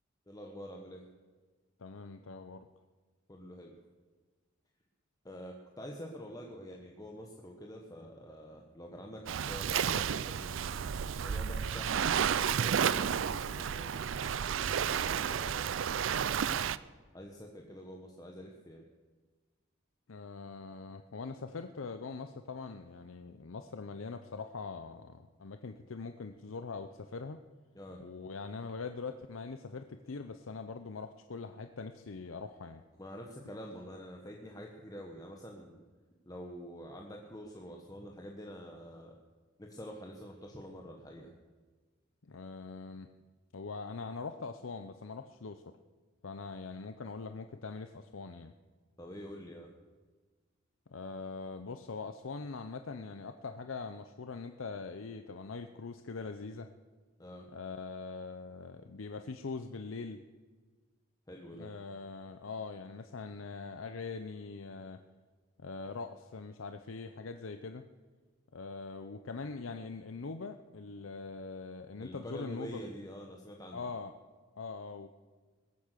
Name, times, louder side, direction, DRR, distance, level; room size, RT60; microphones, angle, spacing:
voice 1, 0.3-1.1 3.3-3.8 5.2-10.7 11.2-14.1 15.0-15.9 17.1-18.8 27.7-28.0 33.0-35.8 36.3-39.2 39.6-41.3 49.0-49.7 57.2-57.5 61.3-61.7 72.0-73.9, equal, 20° left, 1 dB, 1.2 m, -47 dB
voice 2, 1.8-2.7 20.1-27.4 28.0-32.8 42.2-43.1 43.5-45.6 46.2-48.5 50.9-56.7 57.5-60.2 61.5-65.0 65.6-67.8 68.5-72.8 73.7-74.1 74.6-75.1, left 4 dB, 85° left, 8 dB, 0.7 m, -42 dB
Waves surf, 9.3-16.8, right 8 dB, 65° right, 0.4 m, -32 dB
21.0 x 8.5 x 6.6 m, 1.4 s
head